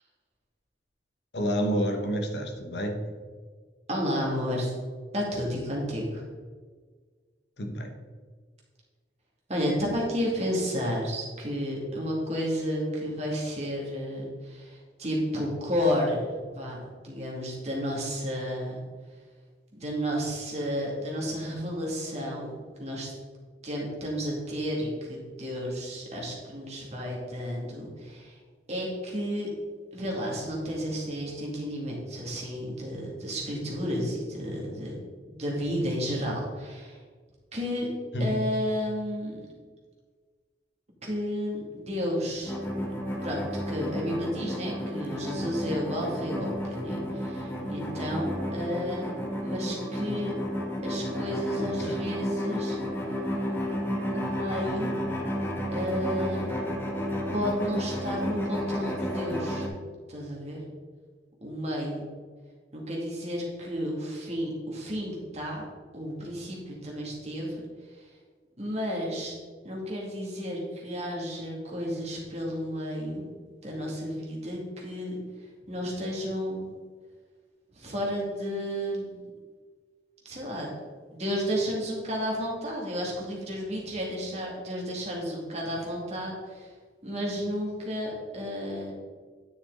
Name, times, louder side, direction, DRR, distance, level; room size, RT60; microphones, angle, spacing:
voice 1, 1.3-3.0 7.6-7.9 38.1-38.4 51.8-52.0, equal, 75° left, 4 dB, 1.3 m, -29 dB
voice 2, 3.9-4.7 5.1-6.2 9.5-16.8 17.0-18.8 19.7-23.1 23.6-28.4 28.7-29.5 29.9-35.0 35.3-37.0 37.5-37.9 38.2-39.4 41.0-42.5 43.2-49.1 49.4-50.3 50.8-52.8 54.1-55.0 55.7-56.5 57.3-59.7 60.1-60.6 61.4-62.0 62.7-65.6 65.9-67.6 67.9-68.1 68.6-69.3 69.6-75.2 75.7-76.7 77.7-79.2 80.2-80.7 81.1-86.7 87.0-88.9, equal, 40° right, -3 dB, 2.4 m, -32 dB
sound 1, 42.4-59.7, equal, 15° left, 1.2 m, -32 dB
10.0 x 6.3 x 4.0 m, 1.5 s
head